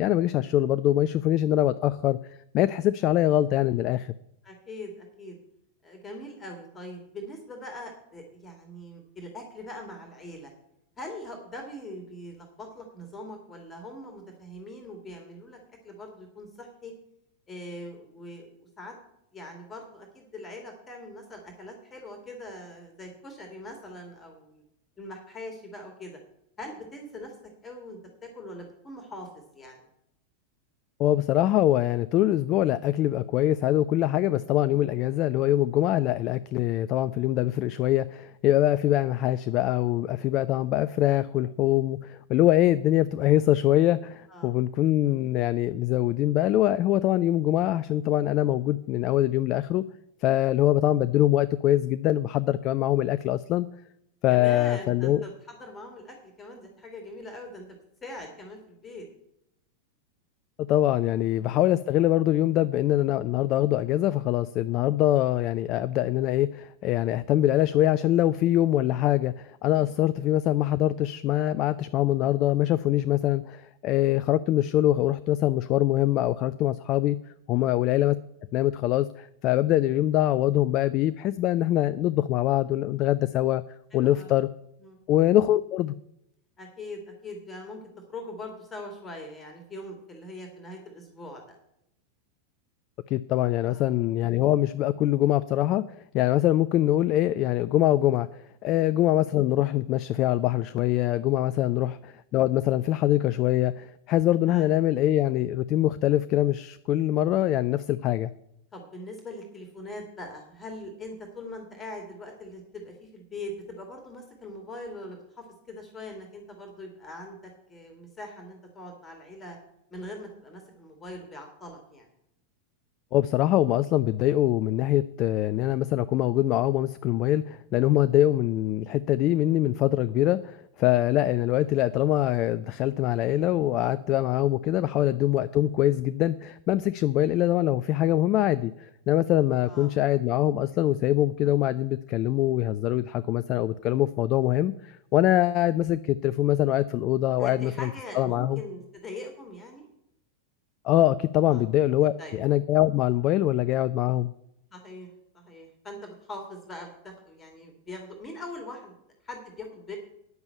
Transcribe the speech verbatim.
يعني ما اجيش على الشغل برضه وما يشوفونيش إن أنا باتأخّر، ما يتحسبش عليّا غلطة يعني من الآخر. أكيد، أكيد. آآ جميل أوي. طيب بالنسبة بقى آآ يعني الأكل بقى مع العيلة، هل ه ده بي بيلخبط لك نظامك والّا هم متفهمين وبيعملوا لك أكل برضه يكون صحّي؟ آآ و وساعات يعني برضه أكيد العيلة بتعمل مثلًا أكلات حلوة كده زي الكشري مثلًا أو ال المحاشي بقى وكده، هل بتنسى نَفْسك أوي وأنت بتاكل والّا بتكون محافظ يعني؟ هو بصراحة هو يعني طول الأسبوع لأ، أكلي بيبقى كويس عادي وكل حاجة، بس طبعًا يوم الأجازة اللي هو يوم الجمعة لأ، الأكل طبعًا في اليوم ده بيفرق شوية، يبقى بقى في بقى محاشي بقى ويبقى في بقى طبعًا بقى فراخ ولحوم، واللي هو إيه، الدنيا بتبقى هيصة شوية، آه. وبنكون يعني مزوّدين بقى اللي هو هو طبعًا يوم الجمعة عشان طبعًا أنا موجود من أول اليوم لآخره، فاللي هو ب طبعًا بادّي لهم وقت كويس جدًا وباحضّر كمان معاهم الأكل أصلًا، ف كمان! فاللي ده أنت هو بتحضّر معاهم الأكل كمان، دي حاجة جميلة أوي، ده أنت بتساعد كمان في البيت. آه طبعًا، يعني باحاول إمم. أستغل برضه اليوم ده بإن أنا النهارده واخده أجازة، فخلاص النهارده يعني أبدأ إن أنا إيه، يعني أهتم بالعيلة شوية عشان لو في يوم والّا حاجة أنا قصّرت فيه مثلًا ما حضرتش، ما ما قعدتش معاهم النهارده، ما شافونيش مثلًا، آآ خرجت من الشغل وخ ورُحت مثلًا مشوار مهم أو خرجت مع أصحابي وهُم والعيلة مثلًا كانت نامت خلاص، فبابدأ إن اليوم ده أعوّضهم بقى بيه، بحيث بقى إن إحنا نطبخ مع بعض ون نتغدى سوا حلو أوي. ونفطر إمم. ونخرج برضه. أكيد، أكيد، يعني ممكن تخرجوا برضه سوا شوية، يعني في يوم في اللي هي في نهاية الأسبوع ده. أكيد طبعًا، يعني آه. مثلًا يعني هو مش بقى كل جمعة بصراحة، يعني مثلًا ممكن نقول إيه، يعني جمعة وجمعة، آآ جمعة مثلًا نروح نتمشى فيها على البحر شوية، جمعة مثلًا نروح نقعد مثلًا في الحديقة شوية، بحيث برضه إن إحنا حلو. نعمل إيه، يعني روتين مختلف كده مش كل مرّة يعني نفس الحاجة. طب بالنسبة للتليفونات بقى، هل أنت طول ما أنت قاعد الوقت اللي بتبقى فيه في البيت، بتبقى برضه ماسك الموبايل والّا بتحافظ كده شوية إنك أنت برضه يبقى عندك مساحة إن أنت تقعد مع العيلة من غير ما تبقى ماسك الموبايل وبيعطّلك يعني؟ هو بصراحة هُم أصلًا بيتضايقوا من ناحية آه، إن أنا مثلًا أكون موجود معاهم وماسك الموبايل، لإن هُم اتضايقوا من الحتّة دي منّي من فترة كبيرة، فلأ أنا دلوقتي لأ طالما دخلت مع العيلة وقعدت بقى معاهم وكده، باحاول أدّيهم وقتهم كويس جدًا، ما امسكش موبايل إلا طبعًا لو في حاجة مهمة عادي، إنّما مثلًا ما أكونش آه. قاعد معاهم أصلًا وسايبهم كده وهُم قاعدين بيتكلموا ويهزروا ويضحكوا مثلًا أو بيتكلموا في موضوع مهم، وأنا قاعد ماسك التليفون مثلًا وقاعد في الأوضة أو هل قاعد دي مثلًا في حاجة الصالة معاهم. ممكن تضايقهم يعني؟ آه أكيد طبعًا آه، بيتضايقوا، اللي هو بيتضايقوا. أنا جاي أقعد مع الموبايل والّا جاي أقعد معاهم؟ صحيح، صحيح. فأنت بتحافظ بقى بتاخ يعني بياخدوا مين أول واحد حد بياخد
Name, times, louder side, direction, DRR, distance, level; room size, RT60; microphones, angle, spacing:
voice 1, 0.0-2.2 2.5-4.1 31.0-49.8 50.2-53.7 54.2-55.2 60.6-77.2 77.5-78.2 78.5-83.6 83.9-84.5 85.1-85.9 93.1-95.8 96.1-98.3 98.6-108.3 123.1-147.9 148.2-148.6 150.8-154.3, left 13 dB, 35° left, 13 dB, 0.4 m, -23 dB
voice 2, 4.4-5.4 5.8-10.5 11.0-15.6 15.8-16.9 17.5-18.9 19.3-24.6 25.0-26.2 26.6-27.4 27.6-29.9 44.3-44.6 54.3-59.1 69.7-70.1 77.5-77.7 83.9-84.4 84.8-85.0 86.6-87.8 88.1-91.6 93.6-93.8 98.7-98.9 101.6-101.8 104.5-104.7 108.7-119.6 119.9-122.1 139.7-139.9 147.4-149.9 151.5-151.6 152.2-152.3 154.7-159.0 159.2-160.0, left 1 dB, 20° left, 3 dB, 2.2 m, -42 dB
9.5 x 7.0 x 8.2 m, 0.79 s
figure-of-eight pair, 90°, 0 cm